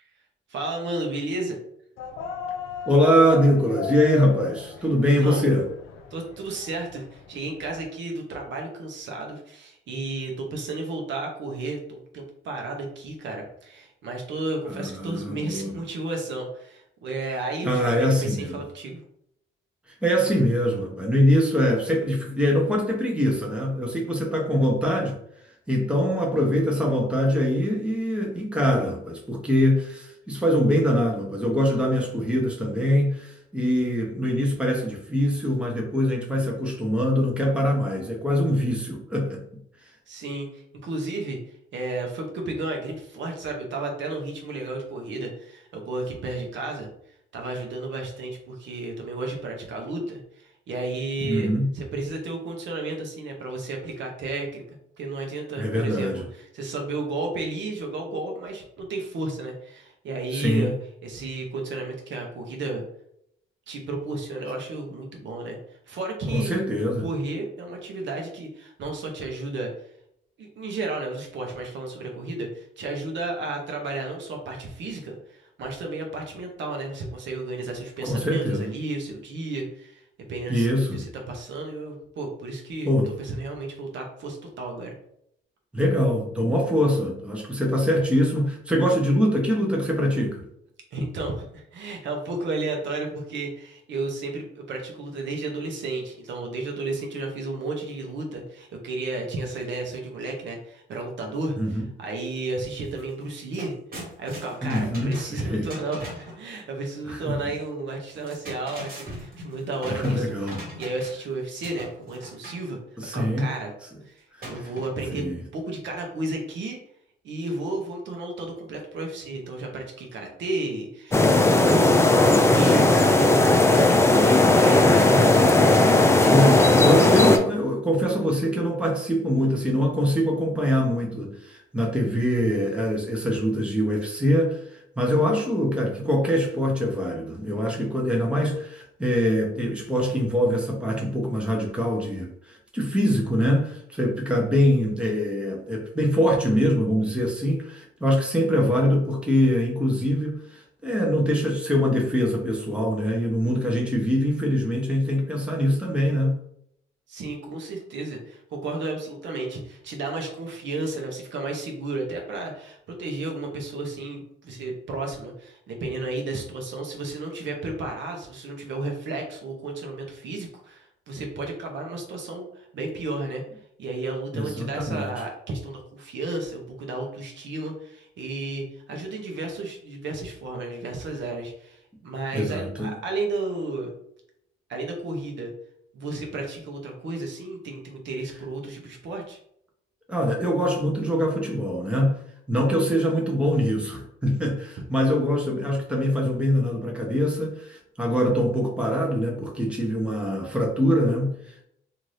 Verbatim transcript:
Fala, mano, beleza? Olá, Nicolas. E aí, rapaz? Tudo bem, e Então, você? tô tudo certo. Cheguei em casa aqui do trabalho cansado e tô pensando em voltar a correr. Tô um tempo parado aqui, cara. Mas tô, eu confesso que tô Ah, meio sem boa. motivação. É, aí Ah, é finalmente assim pensei em falar mesmo. contigo. É assim mesmo, rapaz. No início é sempre difícil. É, não pode ter preguiça, né? Eu sei que você está com vontade, então aproveita essa vontade aí e encara, rapaz, porque isso faz um bem danado, rapaz. Eu gosto de dar minhas corridas também, e no início parece difícil, mas depois a gente vai se acostumando, não quer parar mais. É quase um vício. Sim, inclusive, é, foi porque eu peguei uma gripe forte, sabe? Eu tava até num ritmo legal de corrida. Eu corro aqui perto de casa, tava ajudando bastante porque eu também gosto de praticar luta. E aí, Uhum. você precisa ter o condicionamento assim, né, pra você aplicar a técnica. Porque não adianta, É por exemplo, verdade. você saber o golpe ali, jogar o golpe, mas não tem força, né? E aí, Sim. esse condicionamento que a corrida te proporciona, eu acho muito bom, né? Fora Com que certeza. correr é uma atividade que não só te ajuda em em geral, né, nos esportes, mas falando sobre a corrida, te ajuda a trabalhar não só a parte física, mas também a parte mental, né? Você consegue organizar seus Com pensamentos certeza. ali, o seu dia, dependendo do que Isso. você tá passando. Eu, pô, por isso que eu tô Pô, pensando em realmente voltar com força total agora. legal, tomou a força. Acho que você está certíssimo. Você gosta de luta? Que luta que você pratica? Então, é um pouco aleatório porque eu sempre eu pratico luta desde adolescente. Então, desde adolescente eu já fiz um monte de luta. Eu queria, tinha essa ideia assim de moleque, né? Eu era lutador. Uhum. Aí eu assistia também Bruce Lee. Aí eu ficava, cara, eu Uhum. preciso me Sei. tornar, um- eu preciso me tornar aí um artista marcial. Acho, acho muito da hora isso. Legal. E aí eu assisti o U F C, né? Com o Anderson Silva. Eu ficava, Sim. cara, eu vou aprender um Sim. pouco de cada coisa aqui e vou, vou me tornar um lutador completo pro U F C. Então eu já pratiquei karatê, é, jiu-jitsu, Eu, eu- eu confesso a você que eu não participo muito, assim, não consigo acompanhar muito na T V as- essas lutas de U F C, mas eu acho, cara, que qualquer esporte é válido. Eu acho que quando, ainda mais é, esporte que envolve essa parte um pouco mais radical de, de físico, né? Você ficar bem, é, é, bem forte mesmo, vamos dizer assim. Eu acho que sempre é válido porque, inclusive, é, não deixa de ser uma defesa pessoal, né? E no mundo que a gente vive, infelizmente, a gente tem que pensar nisso também, né? sim, com certeza. Concordo absolutamente. Te dá mais confiança, né? Você fica mais seguro, até pra proteger alguma pessoa assim, você próxima, dependendo aí da situação. Se você não tiver preparado, se você não tiver o reflexo ou o condicionamento físico, você pode acabar numa situação bem pior, né? E aí a luta ela te dá Exatamente. essa questão da confiança, um pouco da autoestima e ajuda em diversos, diversas formas, diversas áreas. Mas a- Exato. a- além do, além da corrida, você pratica outra coisa assim? Tem, tem interesse por outro tipo de esporte? Olha, eu gosto muito de jogar futebol, né? Não que eu seja muito bom nisso, mas eu gosto, eu acho que também faz um bem danado para a cabeça. Agora estou um pouco parado, né? Porque tive uma fratura, né?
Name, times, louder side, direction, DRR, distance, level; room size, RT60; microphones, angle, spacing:
voice 1, 0.5-1.6 5.2-5.4 6.1-19.0 40.1-46.9 47.3-51.5 51.7-54.6 55.0-60.7 61.0-62.8 63.7-65.6 65.9-66.5 67.0-69.7 70.4-80.0 80.3-85.0 90.9-103.7 104.2-110.3 110.8-113.7 114.0-116.8 117.2-123.9 124.2-125.2 157.1-173.4 173.8-183.9 184.7-185.5 185.9-189.4, right 2 dB, 70° right, 1 dB, 0.8 m, -33 dB
sound 1, 2.0-7.9, left 6 dB, 90° left, 0.5 m, -36 dB
voice 2, 2.9-5.7 14.7-15.8 17.6-18.6 20.0-25.2 25.7-39.4 51.2-51.7 55.6-56.2 60.3-60.7 66.3-67.1 78.0-78.7 80.5-81.0 82.8-83.1 85.7-90.4 101.6-101.8 104.6-105.7 107.1-107.5 109.9-110.6 113.0-113.5 114.4-114.5 115.1-115.4 124.6-125.7 126.0-156.4 174.3-175.1 182.3-182.9 190.1-192.2 192.5-201.6, equal, 5° right, -1 dB, 0.8 m, -23 dB
sound 2, 102.9-103.0 103.3-106.4 108.1-111.3 111.6-112.7 114.4-115.3, equal, 45° right, 1.4 m, -40 dB
sound 3, 121.1-127.4, left 2 dB, 15° left, 0.4 m, -17 dB
2.6 x 2.6 x 3.2 m, 0.73 s
cardioid pair, 90°, 20 cm